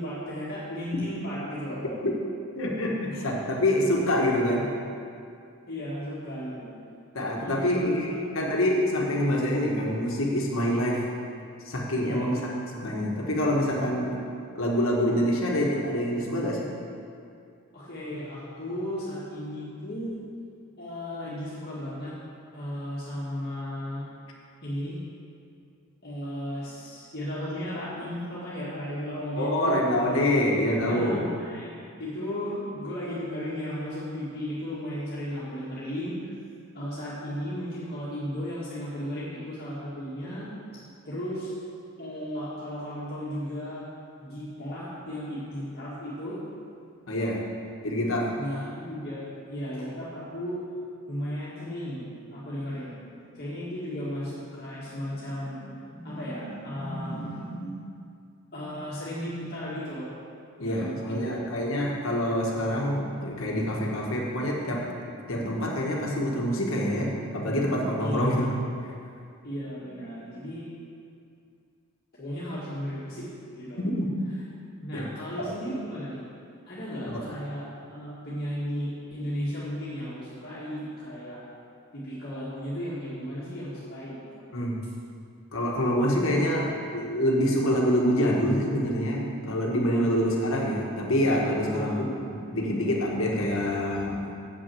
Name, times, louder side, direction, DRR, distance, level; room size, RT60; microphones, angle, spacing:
voice 1, 0.0-1.8 3.1-3.2 5.7-6.7 7.4-8.2 12.0-12.4 17.7-20.1 20.8-22.1 22.5-24.1 24.6-25.0 26.0-29.8 30.1-30.4 30.8-31.7 32.0-36.2 36.7-40.5 41.0-41.5 42.0-43.8 44.2-46.4 48.4-50.6 51.1-57.7 58.5-60.1 60.6-61.4 68.0-68.3 69.4-70.7 72.2-73.8 74.8-76.2 76.7-77.6 77.9-81.4 81.9-84.3 90.0-90.3 91.6-92.2, equal, 45° left, -9 dB, 1.8 m, -35 dB
voice 2, 2.5-4.7 7.1-11.0 11.6-12.4 12.7-14.2 14.5-16.7 29.4-31.3 47.1-47.4 47.8-48.3 60.6-68.5 73.8-74.1 74.9-75.1 75.4-75.5 77.0-77.2 84.5-84.8 85.5-94.2, equal, 70° left, -2 dB, 1.6 m, -26 dB
7.7 x 6.1 x 7.7 m, 2.4 s
head